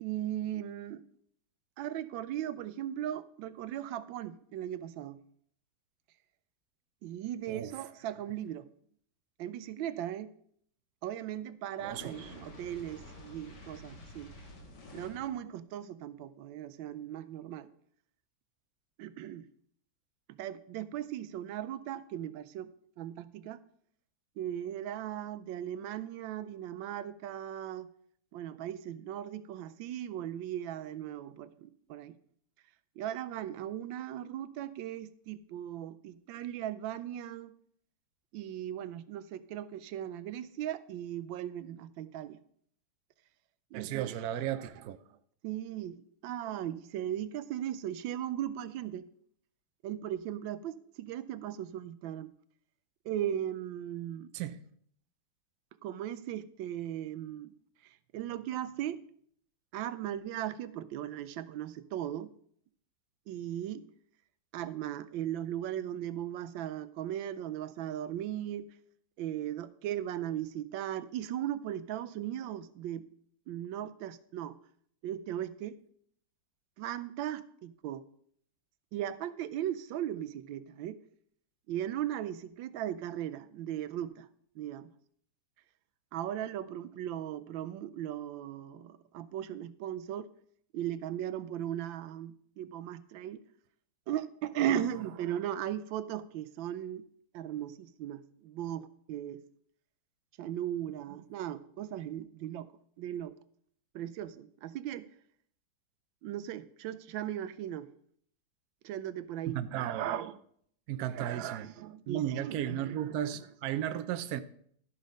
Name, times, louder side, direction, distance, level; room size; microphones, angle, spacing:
voice 1, 0.0-1.0 1.8-5.2 7.0-8.7 9.4-10.3 11.0-14.4 14.9-17.7 19.0-19.5 20.3-22.7 23.0-23.6 24.4-27.9 28.3-32.2 33.0-37.5 38.3-42.4 43.7-44.7 45.4-49.1 49.8-52.3 53.0-54.3 55.8-57.5 57.8-59.0 59.7-62.3 63.3-63.8 64.5-68.7 69.2-73.1 73.5-74.6 75.0-75.8 76.8-78.0 78.9-81.0 81.7-84.3 84.5-84.9 86.1-90.3 90.7-93.4 94.1-97.0 97.3-99.4 100.4-102.7 103.0-103.3 103.9-105.1 106.2-107.9 108.8-110.4 111.1-112.9, right 11 dB, 85° right, 1.3 m, -37 dB
Fire, 11.7-15.4, left 2 dB, 65° left, 2.2 m, -50 dB
voice 2, 11.8-12.1 43.7-45.0 54.3-54.6 109.4-110.1 110.9-111.7 112.1-114.4, right 11 dB, 70° right, 1.0 m, -35 dB
12.5 x 5.6 x 5.2 m
omnidirectional pair, 2.0 m